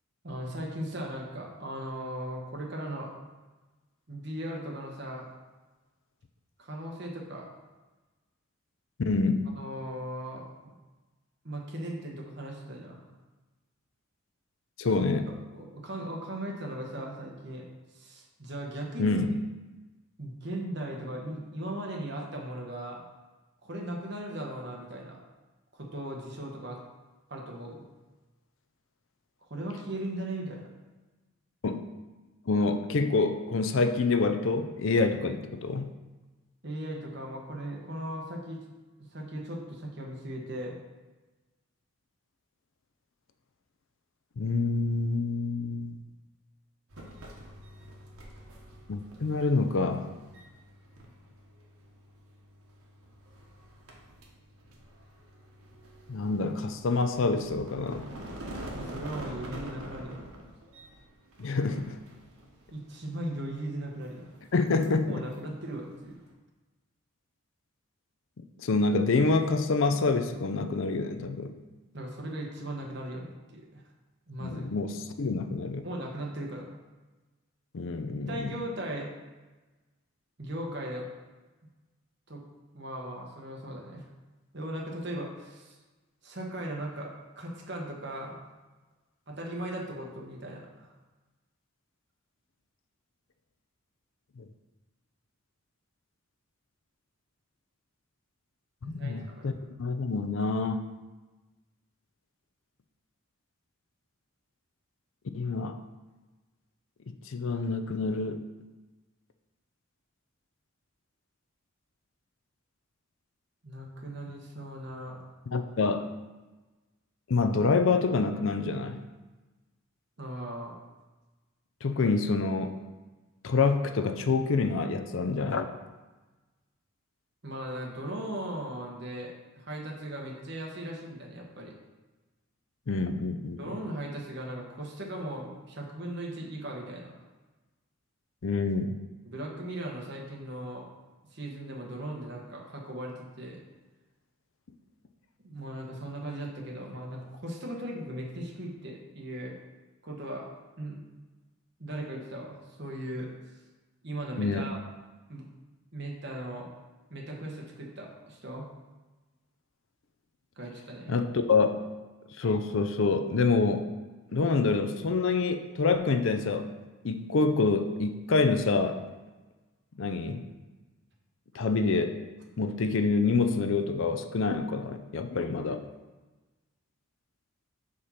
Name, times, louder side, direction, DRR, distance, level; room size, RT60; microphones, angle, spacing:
voice 1, 0.2-3.1 4.1-5.3 6.6-7.5 9.6-10.7 11.4-13.0 15.5-17.6 17.9-19.2 20.2-23.0 23.6-25.2 25.7-26.8 27.3-27.8 29.5-30.7 36.6-38.6 39.0-40.8 58.7-60.3 62.7-64.3 65.1-66.2 71.9-73.8 74.3-74.7 75.8-76.8 78.3-79.1 80.4-81.1 82.3-82.4 82.7-84.1 84.5-85.7 86.2-88.4 89.3-90.9 98.8-99.5 113.6-115.2 120.2-120.8 127.4-131.7 133.6-137.1 139.2-140.8 141.3-143.6 145.4-149.6 150.0-150.5 150.8-151.0 151.8-153.3 154.0-154.8 155.3-155.5 155.9-156.7 157.1-158.7 160.6-161.2, right 1 dB, 55° right, -1 dB, 1.2 m, -38 dB
voice 2, 9.0-9.5 14.8-15.3 19.0-19.4 31.6-31.8 32.5-35.9 44.4-46.0 48.9-50.1 56.1-58.1 61.4-62.0 64.5-65.3 68.6-71.5 74.4-75.9 77.7-78.5 94.4-94.5 98.8-99.5 99.8-100.8 105.3-105.8 107.1-108.4 115.5-116.1 117.3-119.0 121.8-122.8 123.4-125.7 132.9-133.6 138.4-139.0 154.4-154.7 161.1-161.8 162.4-163.9 164.3-166.7 167.0-169.0 170.0-170.4 171.5-172.1 172.6-175.9, left 4 dB, 65° left, 8 dB, 0.5 m, -27 dB
sound 1, 46.9-66.3, right 1 dB, 85° right, 1.2 m, -47 dB
4.9 x 4.2 x 5.7 m, 1.2 s
head